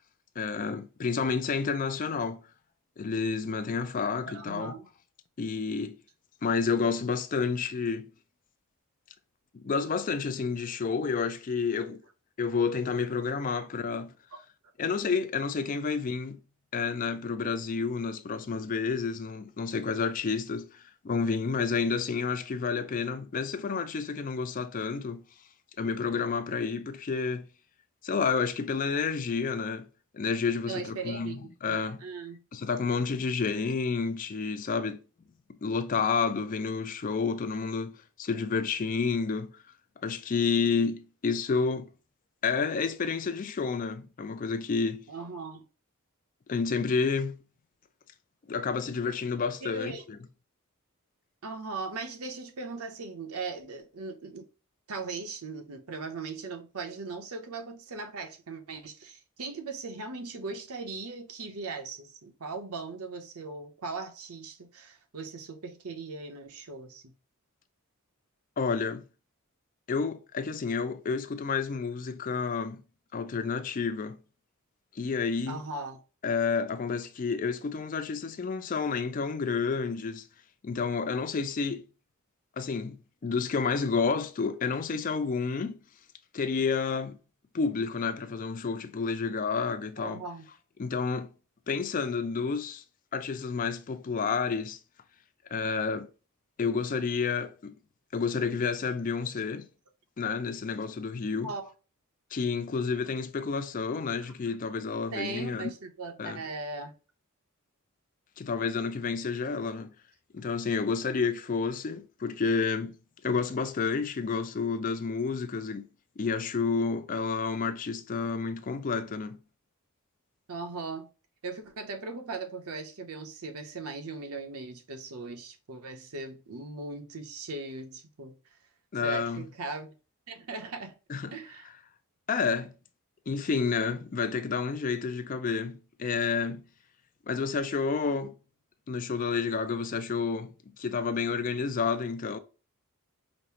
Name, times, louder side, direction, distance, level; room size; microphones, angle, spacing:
voice 1, 0.4-2.4 3.0-4.7 5.4-6.0 6.4-8.1 9.5-12.0 12.4-14.1 14.8-16.4 16.7-25.2 25.8-27.5 28.0-29.9 30.1-32.0 32.5-35.0 35.6-37.9 38.2-39.5 40.0-41.9 42.4-45.0 46.5-47.4 48.5-49.9 68.6-69.0 69.9-72.8 73.1-74.2 75.0-75.6 76.2-80.2 80.6-81.8 82.6-85.8 86.3-87.2 87.5-90.2 90.8-91.3 91.7-92.8 93.1-94.8 95.5-96.1 96.6-97.7 98.1-99.7 100.2-101.5 102.3-105.7 106.2-106.4 108.4-109.9 110.3-112.9 113.2-115.9 116.2-119.4 128.9-129.5 131.1-131.3 132.3-132.7 133.3-136.6 137.3-138.4 138.9-140.5 140.8-142.4, left 5 dB, 35° left, 0.3 m, -30 dB
voice 2, 4.3-4.9 11.8-12.0 14.3-14.4 30.7-32.4 45.1-45.6 49.6-50.0 51.4-54.5 54.9-67.1 75.5-76.0 90.0-90.5 101.4-101.7 105.1-106.9 120.5-121.1 121.4-128.3 129.0-129.9 130.3-130.9 131.3-131.7, right 3 dB, 80° right, 0.8 m, -39 dB
5.2 x 2.0 x 2.9 m
head